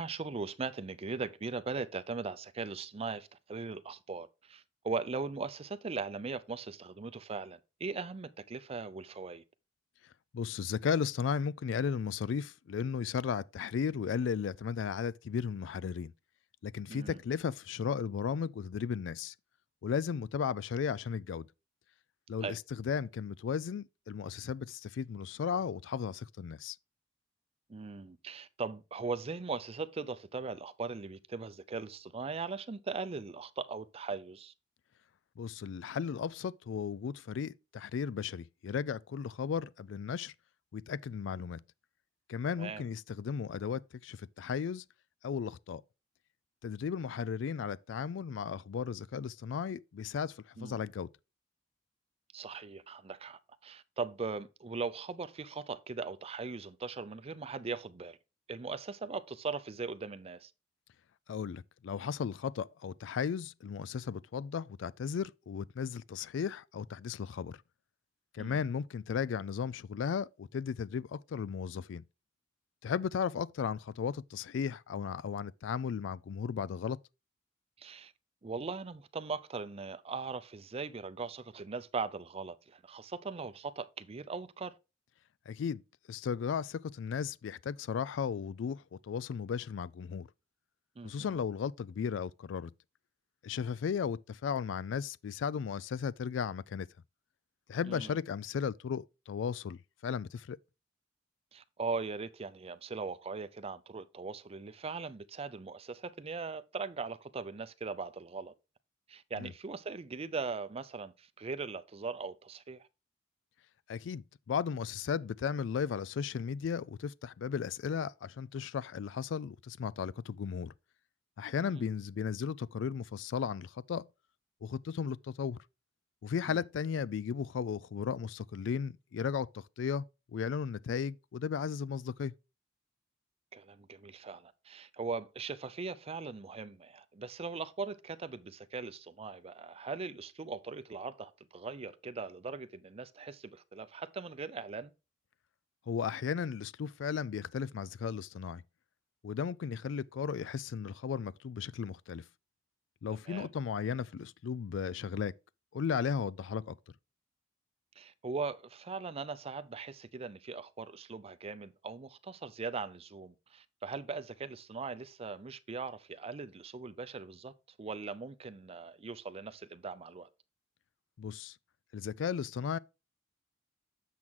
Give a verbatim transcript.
شغل وسمعت إن جريدة كبيرة بدأت تعتمد على الذكاء الاصطناعي في تحرير الأخبار. هو لو المؤسسات الإعلامية في مصر استخدمته فعلا، إيه أهم التكلفة والفوائد؟ بُص، الذكاء الاصطناعي ممكن يقلل المصاريف لإنه يسرّع التحرير ويقلل الاعتماد على عدد كبير من المحررين، لكن في امم تكلفة في شراء البرامج وتدريب الناس، ولازم متابعة بشرية عشان الجودة. لو أيوه. الاستخدام كان متوازن، المؤسسات بتستفيد من السرعة وتحافظ على ثقة الناس. امم طب هو إزاي المؤسسات تقدر تتابع الأخبار اللي بيكتبها الذكاء الاصطناعي علشان تقلل الأخطاء أو التحيز؟ بُص، الحل الأبسط هو وجود فريق تحرير بشري يراجع كل خبر قبل النشر ويتأكد من المعلومات. كمان ممكن تمام. يستخدموا أدوات تكشف التحيز أو الأخطاء. تدريب المحررين على التعامل مع أخبار الذكاء الاصطناعي بيساعد في الحفاظ على مم. الجودة. صحيح، عندك حق. طب آه، ولو خبر فيه خطأ كده أو تحيز انتشر من غير ما حد ياخد باله، المؤسسة بقى بتتصرف إزاي قدام الناس؟ أقول لك لو حصل خطأ أو تحيز المؤسسة بتوضح وتعتذر وتنزل تصحيح أو تحديث للخبر. كمان امم ممكن تراجع نظام شغلها وتدي تدريب أكتر للموظفين. تحب تعرف أكتر عن خطوات التصحيح أو أو عن التعامل مع الجمهور بعد غلط؟ والله أنا مهتم أكتر إن أعرف إزاي بيرجعوا ثقة الناس بعد الغلط، يعني خاصة لو الخطأ كبير أو اتكرر. أكيد استرجاع ثقة الناس بيحتاج صراحة ووضوح وتواصل مباشر مع الجمهور، خصوصا اهم. لو الغلطة كبيرة أو اتكررت. الشفافية والتفاعل مع الناس بيساعدوا المؤسسة ترجع مكانتها. تحب إمم. أشارك أمثلة لطرق تواصل فعلا بتفرق؟ آه، يا ريت يعني أمثلة واقعية كده عن طرق التواصل اللي فعلًا بتساعد المؤسسات إن هي ترجّع علاقتها بالناس كده بعد الغلط. يعني مم. في وسائل جديدة مثلًا غير الاعتذار أو التصحيح؟ أكيد بعض المؤسسات بتعمل لايف على السوشيال ميديا وتفتح باب الأسئلة عشان تشرح اللي حصل وتسمع تعليقات الجمهور. أحيانا إمم. بينز- بينزلوا تقارير مفصلة عن الخطأ وخطتهم للتطور. وفي حالات تانية بيجيبوا خب- خبراء مستقلين يراجعوا التغطية ويعلنوا النتائج وده بيعزز المصداقية. كلام جميل فعلًا. هو الشفافية فعلًا مهمة يعني، بس لو الأخبار اتكتبت بالذكاء الاصطناعي بقى، هل الأسلوب أو طريقة العرض هتتغير كده لدرجة إن الناس تحس باختلاف حتى من غير إعلان؟ هو أحيانا الأسلوب فعلا بيختلف مع الذكاء الاصطناعي وده ممكن يخلي القارئ يحس إن الخبر مكتوب بشكل مختلف. لو في تمام. نقطة معينة في الأسلوب شغلاك قُل لي عليها هاوضحها لك أكتر. هو فعلًا أنا ساعات باحس كده إن في أخبار أسلوبها جامد أو مختصر زيادة عن اللزوم، فهل بقى الذكاء الاصطناعي لسه مش بيعرف يقلد الأسلوب البشري بالضبط، والّا ممكن آه، يوصل لنفس الإبداع مع الوقت؟ بُص، الذكاء الاصطناعي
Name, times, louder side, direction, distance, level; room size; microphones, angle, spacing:
voice 1, 0.0-9.4 16.9-17.2 22.4-22.6 27.7-34.5 42.5-42.8 50.6-50.8 52.3-58.2 58.5-60.5 68.4-68.7 77.8-78.1 78.4-84.7 91.0-91.4 97.8-98.1 101.5-108.5 109.1-112.9 121.6-121.9 126.5-126.6 133.5-144.9 153.3-153.5 158.0-167.5 167.8-170.3, right 4 dB, 35° right, 0.5 m, -40 dB
voice 2, 10.3-16.1 16.6-19.3 19.8-21.5 22.3-26.8 35.4-40.3 40.7-41.6 42.3-44.8 45.2-45.8 46.6-51.1 61.3-67.6 68.3-72.0 72.8-77.0 85.5-85.8 86.1-90.3 91.0-92.7 93.4-96.9 97.7-100.6 109.4-109.5 113.9-120.7 121.4-124.1 124.6-125.6 126.2-130.1 130.3-132.3 145.9-148.6 149.2-152.2 153.0-155.3 155.7-156.8 171.2-171.5 171.9-172.8, left 7 dB, 80° left, 0.3 m, -35 dB
7.4 x 6.2 x 3.6 m
head